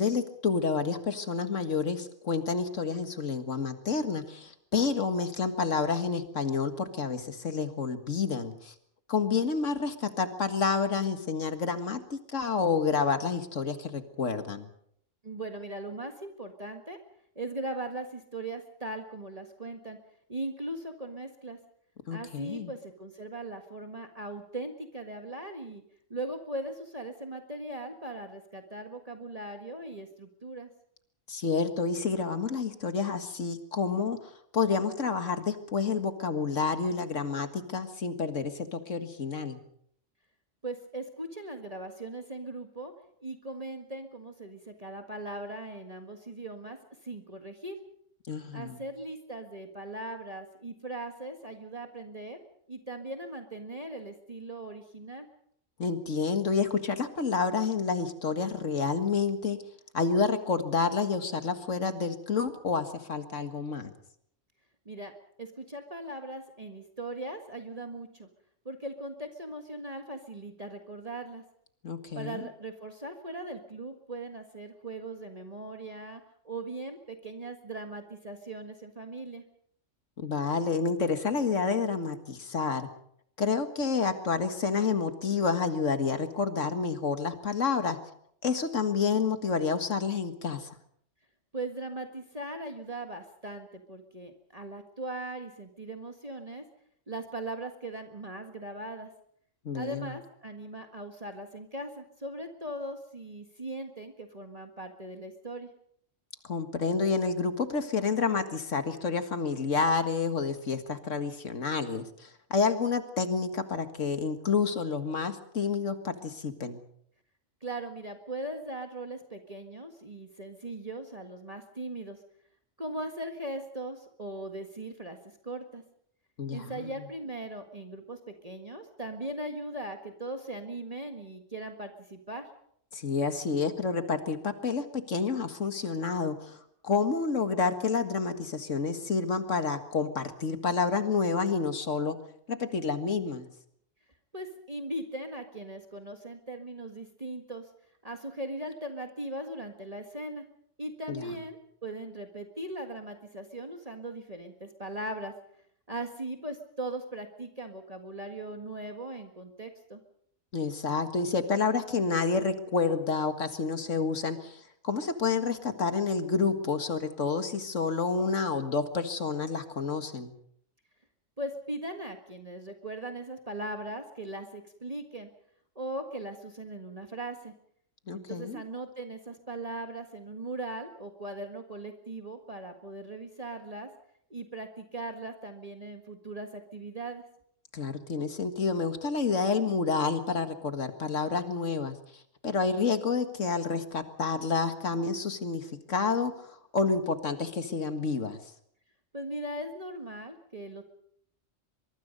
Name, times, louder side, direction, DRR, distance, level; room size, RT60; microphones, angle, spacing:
voice 1, 0.0-8.7 9.1-14.7 22.1-22.7 31.3-34.2 34.5-39.6 48.3-48.8 55.8-59.6 59.9-63.9 71.8-72.4 80.2-82.9 83.4-88.0 88.4-90.7 99.7-100.1 106.5-116.8 126.4-126.9 132.9-136.6 136.8-142.2 142.5-143.5 151.1-151.2 160.5-170.3 178.1-178.6 187.7-192.0 192.4-198.4, left 5 dB, 75° left, 8 dB, 2.1 m, -29 dB
voice 2, 15.2-17.0 17.4-20.0 20.3-21.6 22.1-25.8 26.1-30.7 40.6-42.9 43.2-47.8 48.5-52.4 52.7-55.3 64.9-65.1 65.4-68.3 68.7-71.4 72.2-79.4 91.5-96.7 97.1-99.1 99.7-105.7 117.6-122.2 122.8-125.2 125.4-125.8 126.5-132.5 144.3-147.7 148.0-150.5 150.8-155.3 155.9-160.0 171.4-175.3 175.8-177.5 178.1-183.9 184.3-187.2 199.1-200.8, right 2 dB, 30° right, 4 dB, 1.8 m, -39 dB
23.5 x 23.0 x 5.4 m, 0.68 s
omnidirectional pair, 1.3 m